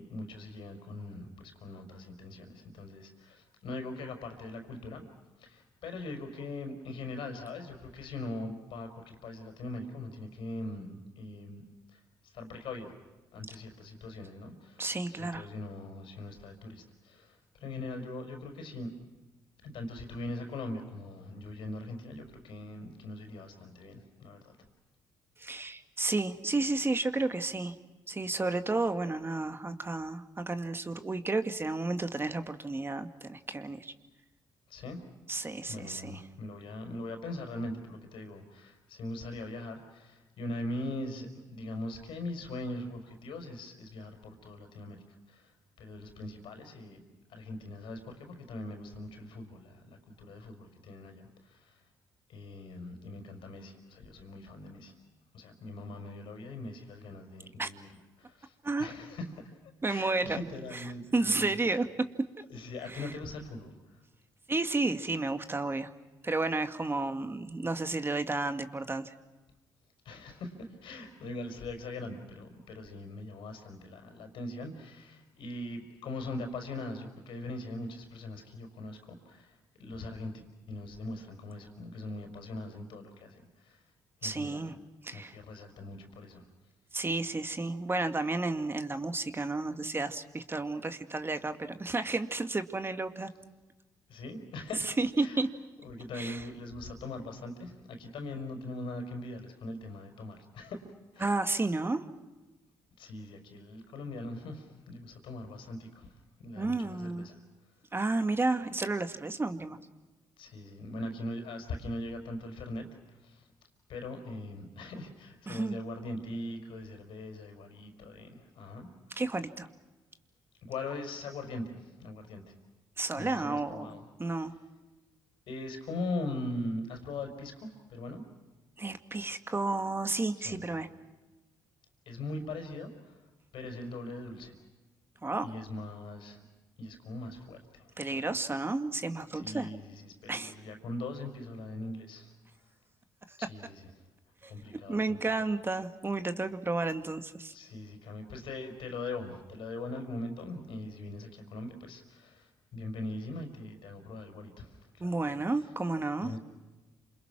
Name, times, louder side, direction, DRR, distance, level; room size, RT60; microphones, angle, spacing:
voice 1, 0.0-5.0 5.4-12.9 13.3-14.8 15.2-18.9 19.6-24.5 34.7-35.0 35.7-45.5 45.8-47.0 47.3-51.8 52.3-54.9 55.3-57.9 58.2-59.5 59.9-61.5 62.5-64.0 70.0-79.0 79.2-80.3 80.7-83.8 84.2-84.7 85.1-86.5 94.1-95.4 95.8-100.8 101.1-101.3 103.0-106.1 106.4-107.4 110.4-113.5 113.9-119.2 120.6-122.5 123.2-124.0 125.5-128.2 130.4-130.6 132.0-133.2 133.5-134.5 135.4-136.4 136.8-138.3 139.3-142.3 143.4-143.9 144.4-145.5 147.5-155.3 156.2-156.4, left 2 dB, 70° left, 5 dB, 5.0 m, -41 dB
voice 2, 14.8-15.5 25.4-27.7 28.1-33.9 35.3-36.2 57.6-57.7 58.6-58.9 59.8-60.4 60.7-60.8 61.1-61.9 62.9-63.1 64.5-65.9 66.2-69.1 84.2-84.8 85.0-85.4 86.9-93.3 94.9-95.5 96.1-96.4 101.2-102.0 106.6-107.3 107.9-109.8 115.5-115.8 119.2-119.7 123.0-123.9 124.2-124.5 128.8-130.9 135.2-135.5 138.0-139.7 140.3-140.5 143.3-143.4 144.4-147.5 155.0-156.4, right 3 dB, 25° right, 9 dB, 2.1 m, -32 dB
30.0 x 27.0 x 6.1 m, 1.2 s
hypercardioid pair, 50°, 9 cm